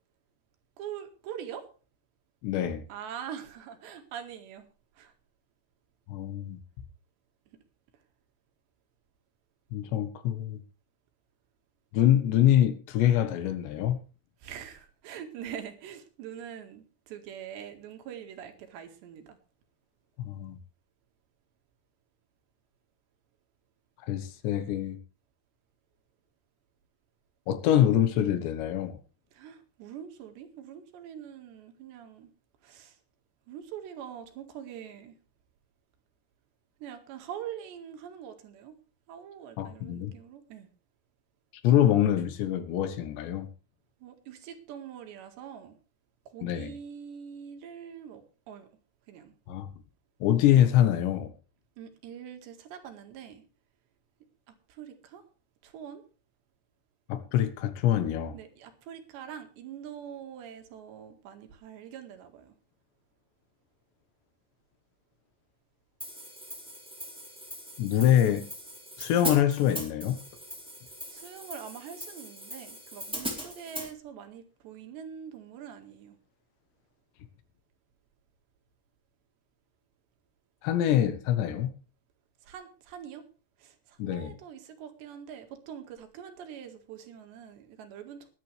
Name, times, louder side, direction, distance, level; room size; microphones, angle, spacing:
voice 1, 0.8-1.7 2.9-4.7 5.0-5.1 14.4-19.4 29.3-32.3 32.6-33.0 33.5-35.2 36.8-38.8 39.1-40.7 44.0-45.8 46.3-48.7 49.1-49.3 51.8-53.4 54.5-55.2 55.6-56.0 58.3-62.6 71.1-76.2 82.4-83.3 83.6-88.3, right 9 dB, 85° right, 4.1 m, -44 dB
voice 2, 2.4-2.8 6.1-6.6 9.7-10.6 11.9-14.0 20.2-20.6 24.1-25.0 27.5-29.0 39.6-40.1 41.6-43.5 46.4-46.8 49.5-49.7 50.2-51.3 57.1-58.4 67.8-68.5 69.0-70.2 80.6-81.7 84.0-84.4, left 11 dB, 90° left, 3.6 m, -25 dB
Hi-hat, 66.0-73.9, equal, ahead, 2.9 m, -40 dB
21.0 x 10.5 x 3.4 m
omnidirectional pair, 4.9 m